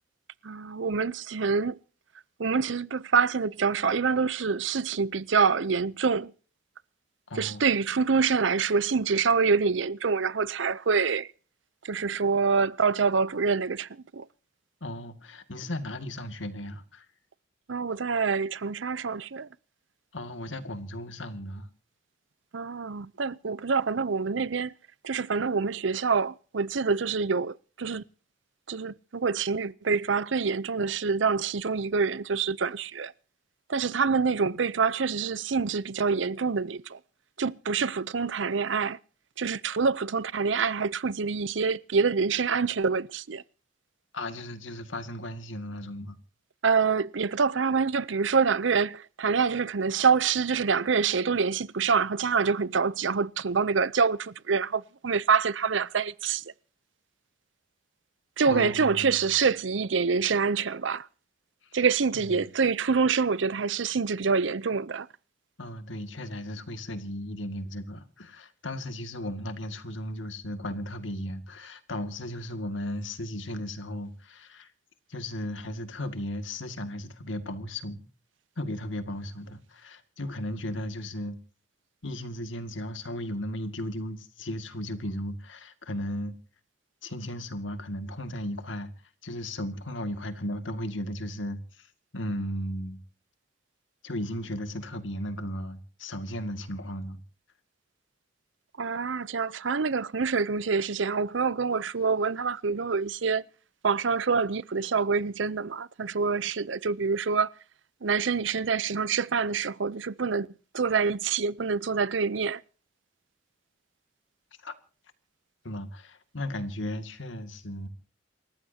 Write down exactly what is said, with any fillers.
啊，我们之前我们其实被发现的比较少，一般都是事情比较严重，就是哦，对于初中生来说性质稍微有点严重，然后才会就是说到教导主任那个程度。哦，你是在哪里上学的呀？啊，我在长沙上学。哦，我在广州上的。啊，但我不知道，反正我们那边就是，反正我们学校，我记得就是有，就是就是，如果情侣被抓，最严重的是让其中一个人就是转学，但是他们那种被抓确实是性质比较严重的那种，就不是普通谈恋爱，就是除了普通谈恋爱，还触及了一些别的人身安全的问题。啊，就是就是发生关系的那种吗？呃，也不到发生关系，就比如说两个人谈恋爱，就是可能消失，就是两个人谁都联系不上，然后家长就很着急，然后捅到那个教务处主任，然后后面发现他们俩在一起。就我感觉这种确哦，实涉及一点人身安全吧。这个性质也嗯对于初中生，我觉得还是性质比较严重的。嗯，对，确实还是会涉及一点点这个。当时其实我们那边初中就是管得特别严，导致就是我们十几岁的时候，就是还是特别思想还是特别保守，特别特别保守的，就可能觉得就是异性之间只要稍微有那么一丢丢接触，就比如可能牵牵手啊，可能碰在一块，就是手碰到一块，可能都会觉得就是嗯。就已经觉得是特别那个少见的情况了。啊，这样子，好像那个衡水中学也是这样。我朋友跟我说，我问他们衡中有一些网上说的离谱的校规是真的吗？他说是的，就比如说男生女生在食堂吃饭的时候，就是不能坐在一起，不能坐在对面。是吗？那感觉确实，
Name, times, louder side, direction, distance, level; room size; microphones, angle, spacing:
voice 1, 0.4-1.8 2.4-6.3 7.3-11.3 11.8-14.3 17.7-19.5 22.5-24.7 25.0-28.0 28.7-33.1 33.7-37.0 37.4-39.0 39.4-43.4 46.6-56.4 58.4-61.1 61.7-65.1 98.8-103.4 103.8-107.5 108.0-110.5 110.7-112.6, right 5 dB, 80° right, 0.7 m, -26 dB
voice 2, 7.3-7.6 14.8-17.1 20.1-21.7 44.1-46.2 58.5-59.2 62.1-62.4 65.6-74.7 75.1-78.0 78.6-81.4 82.0-86.4 87.0-88.9 89.2-91.9 92.1-93.0 94.0-97.2 114.6-114.7 115.6-117.9, left 1 dB, 85° left, 2.2 m, -35 dB
29.0 x 14.5 x 2.9 m
head